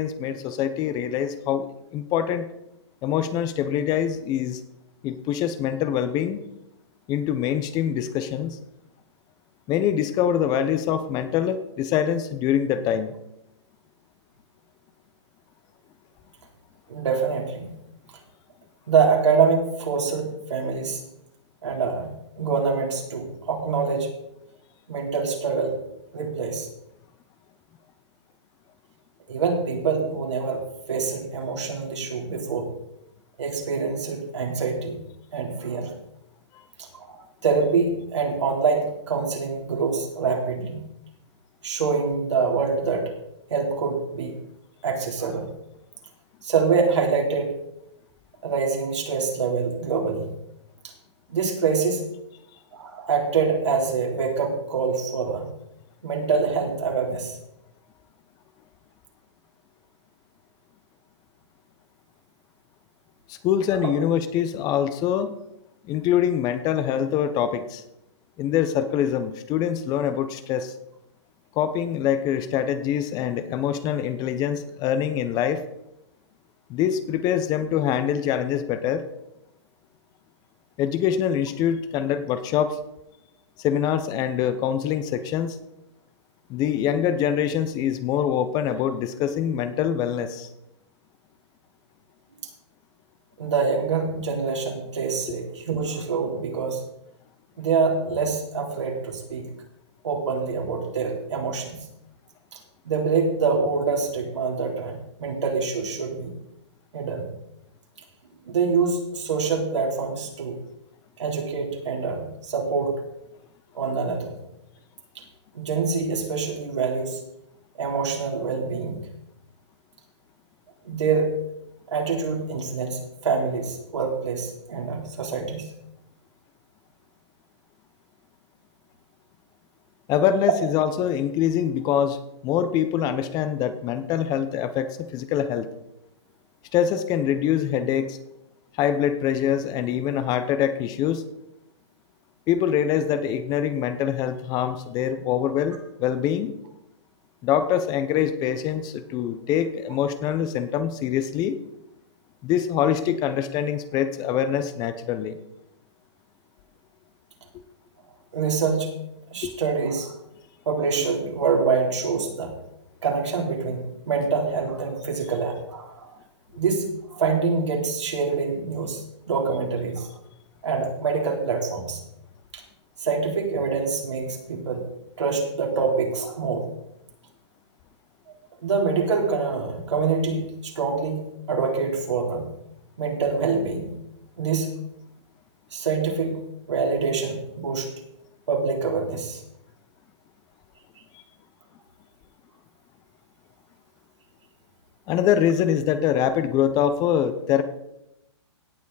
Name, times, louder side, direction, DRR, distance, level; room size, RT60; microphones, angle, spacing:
voice 1, 0.0-1.7 1.9-2.5 3.0-4.6 5.0-6.4 7.1-8.6 9.7-13.2 63.3-65.3 65.8-67.8 68.4-70.7 71.5-75.6 76.7-79.1 80.8-82.8 83.6-85.6 86.5-90.5 130.1-135.7 136.7-138.2 138.7-141.2 142.5-146.5 147.4-151.6 152.4-155.4 159.4-159.5 191.1-191.2 195.1-197.6, left 9 dB, 25° left, 11 dB, 0.9 m, -24 dB
voice 2, 16.9-17.7 18.9-21.0 21.6-22.1 22.4-24.1 24.9-25.8 26.1-26.7 29.3-30.6 30.9-32.7 33.4-35.0 35.3-35.9 36.8-40.8 41.6-43.1 43.5-44.4 44.8-45.5 46.4-47.6 48.4-50.3 51.3-52.0 52.7-55.5 56.0-57.4 63.8-63.9 93.4-96.8 97.6-99.5 100.0-101.8 102.8-106.3 106.9-107.3 108.4-110.6 111.2-113.0 113.7-114.4 115.2-115.3 115.5-117.2 117.8-119.1 120.9-121.4 121.9-125.7 158.3-158.9 159.3-160.1 160.7-162.5 163.0-166.1 166.6-166.8 167.1-169.0 169.3-170.1 170.6-172.0 172.5-172.6 173.0-174.8 175.2-176.6 178.6-182.5 183.0-184.0 184.4-184.7 185.7-186.4 186.7-187.9 188.5-189.4, right 5 dB, 80° right, 0 dB, 3.6 m, -25 dB
17.5 x 7.3 x 4.1 m, 0.83 s
hypercardioid pair, 140°, 15 cm